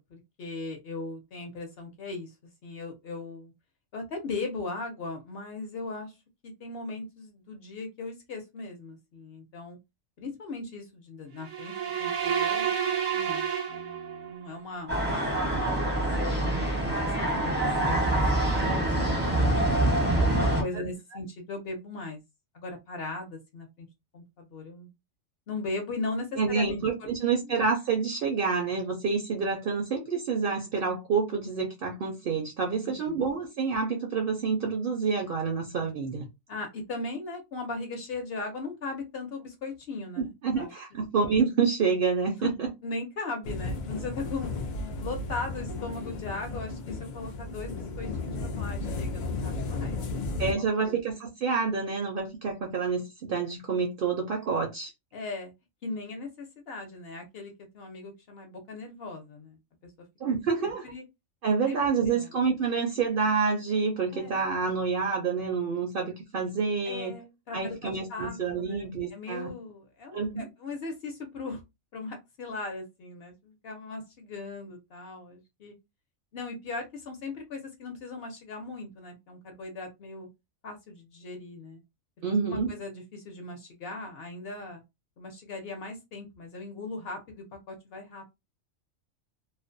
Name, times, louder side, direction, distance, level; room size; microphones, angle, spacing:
voice 1, 0.1-2.3 2.6-3.5 3.9-6.1 6.4-9.8 10.2-12.7 13.1-19.2 19.7-22.2 22.5-23.9 24.1-24.9 25.5-26.8 27.5-27.6 32.8-33.3 36.5-41.0 42.4-42.5 42.8-44.5 44.8-50.3 50.6-51.0 55.1-55.5 55.8-59.6 59.8-59.9 60.8-61.0 61.7-61.8 62.1-62.3 64.1-64.5 66.9-71.6 71.9-75.7 76.3-80.3 80.6-81.8 82.5-84.8 85.2-88.2, left 3 dB, 60° left, 0.7 m, -38 dB
sound 1, 11.4-14.5, right 8 dB, 90° right, 1.0 m, -30 dB
sound 2, 14.9-20.6, right 1 dB, 15° right, 0.4 m, -25 dB
voice 2, 26.4-36.2 40.2-42.5 50.4-54.9 60.2-60.8 61.4-67.1 67.5-69.5 70.1-70.5 82.2-82.7, right 5 dB, 60° right, 0.6 m, -28 dB
sound 3, 43.4-50.5, left 3 dB, 85° left, 0.4 m, -34 dB
2.4 x 2.1 x 2.5 m
omnidirectional pair, 1.3 m